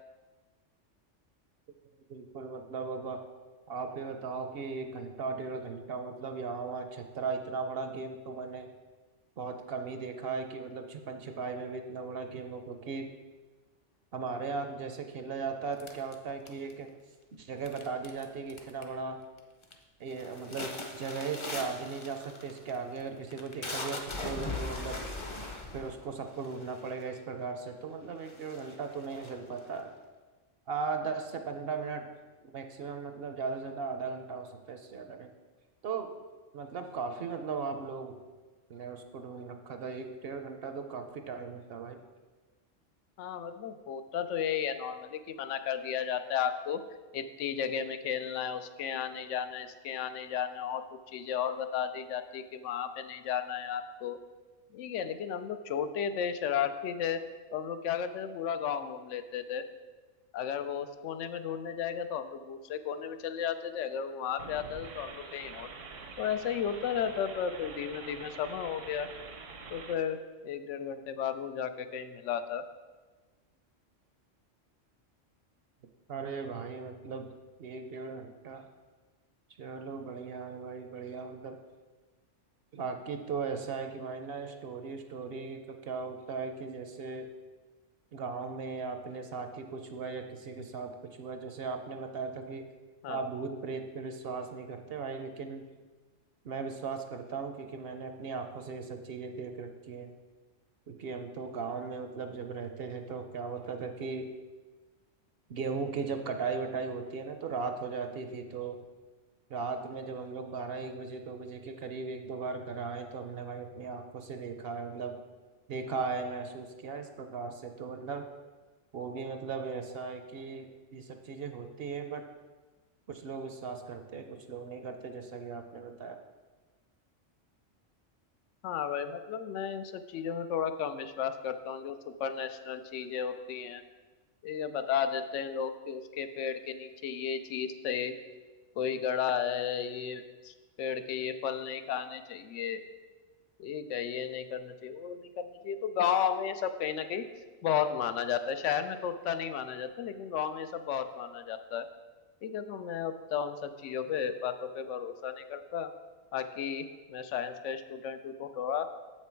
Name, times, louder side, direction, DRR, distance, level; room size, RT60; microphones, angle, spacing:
voice 1, 2.1-3.3 3.7-8.7 9.4-13.1 14.1-16.9 17.4-19.2 20.0-25.0 25.7-29.9 30.7-32.1 32.5-35.3 35.8-36.1 36.5-38.2 38.7-42.0 76.1-77.3 77.6-78.7 79.6-81.6 82.7-87.3 88.1-92.7 93.1-95.7 96.4-100.1 100.9-104.3 105.5-108.8 109.5-115.2 115.7-118.3 118.9-122.2 123.1-126.2, right 5 dB, 60° right, 6 dB, 0.7 m, -37 dB
sound 1, 15.8-16.9 17.7-18.2 18.5-19.0 19.4-19.8 20.1-27.2 27.8-27.9 28.2-29.8, left 2 dB, 30° left, 0.7 m, -40 dB
voice 2, 43.2-46.8 47.1-50.9 51.1-54.2 54.7-57.2 57.5-59.7 60.3-65.7 66.2-69.1 69.7-72.6 93.0-93.2 128.6-133.8 134.4-138.1 138.8-142.8 143.6-147.2 147.6-151.9 152.4-155.9 156.3-158.9, left 8 dB, 80° left, 10 dB, 0.9 m, -34 dB
sound 2, 64.4-70.0, right 4 dB, 80° right, 1.2 m, -46 dB
7.5 x 6.1 x 4.5 m, 1.3 s
omnidirectional pair, 1.3 m